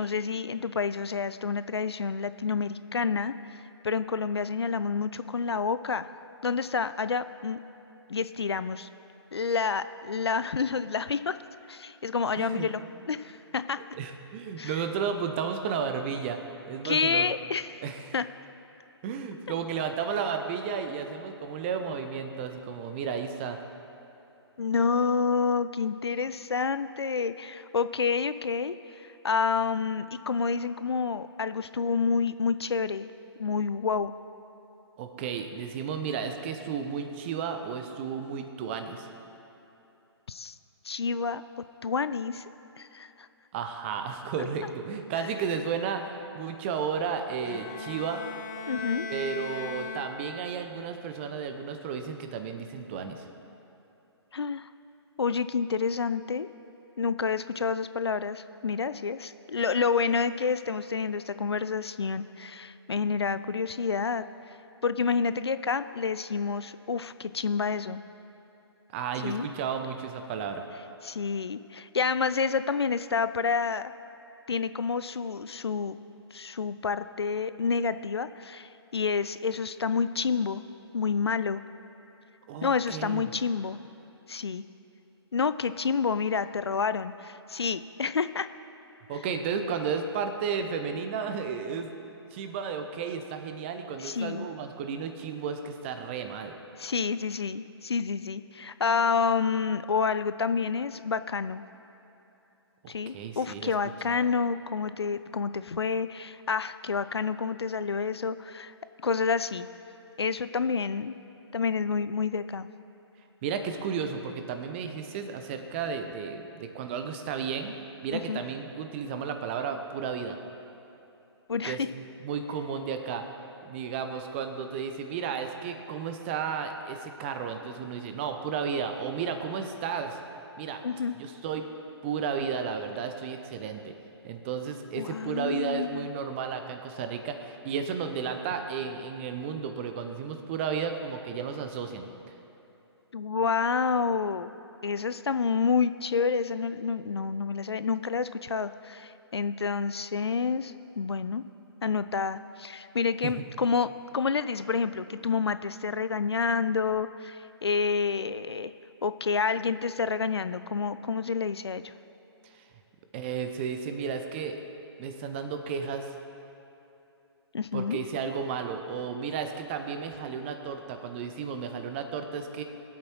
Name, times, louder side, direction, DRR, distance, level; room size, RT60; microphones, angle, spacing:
voice 1, 0.0-6.1 6.4-7.6 8.1-8.9 9.3-11.4 11.7-12.8 13.1-13.8 14.6-14.8 16.8-17.8 18.1-18.2 24.6-33.1 33.4-34.1 40.3-40.5 40.8-41.4 41.8-42.4 42.8-43.3 44.4-44.5 45.2-45.3 48.7-49.1 54.3-54.7 55.2-56.5 57.0-64.3 64.8-68.0 69.2-69.5 71.0-73.9 74.5-75.9 76.3-80.6 80.9-81.6 82.6-83.8 84.3-84.6 85.3-88.5 94.0-94.5 96.8-101.6 102.9-108.7 109.0-109.7 110.2-111.1 111.5-112.7 118.1-118.4 121.5-121.8 130.8-131.1 135.0-136.1 143.1-144.5 144.8-151.4 151.8-158.7 159.0-161.9 167.5-168.0, left 5 dB, 65° left, 13 dB, 0.4 m, -29 dB
voice 2, 12.4-12.7 13.9-16.4 16.6-17.3 17.8-18.1 19.0-23.6 35.0-39.1 43.5-48.2 49.1-53.2 68.9-70.7 82.5-83.3 89.1-91.9 92.3-96.5 102.8-103.7 104.0-104.2 113.4-117.7 118.0-120.4 121.6-123.2 123.7-130.2 130.6-130.8 131.1-131.7 132.0-133.9 134.2-142.1 153.2-153.3 162.5-162.6 163.1-164.6 165.0-166.1 167.7-172.6, right 6 dB, 25° right, 7 dB, 0.8 m, -33 dB
Bowed string instrument, 47.4-50.6, left 4 dB, 40° left, 1.0 m, -38 dB
22.0 x 8.3 x 3.1 m, 3.0 s
figure-of-eight pair, 130°, 14 cm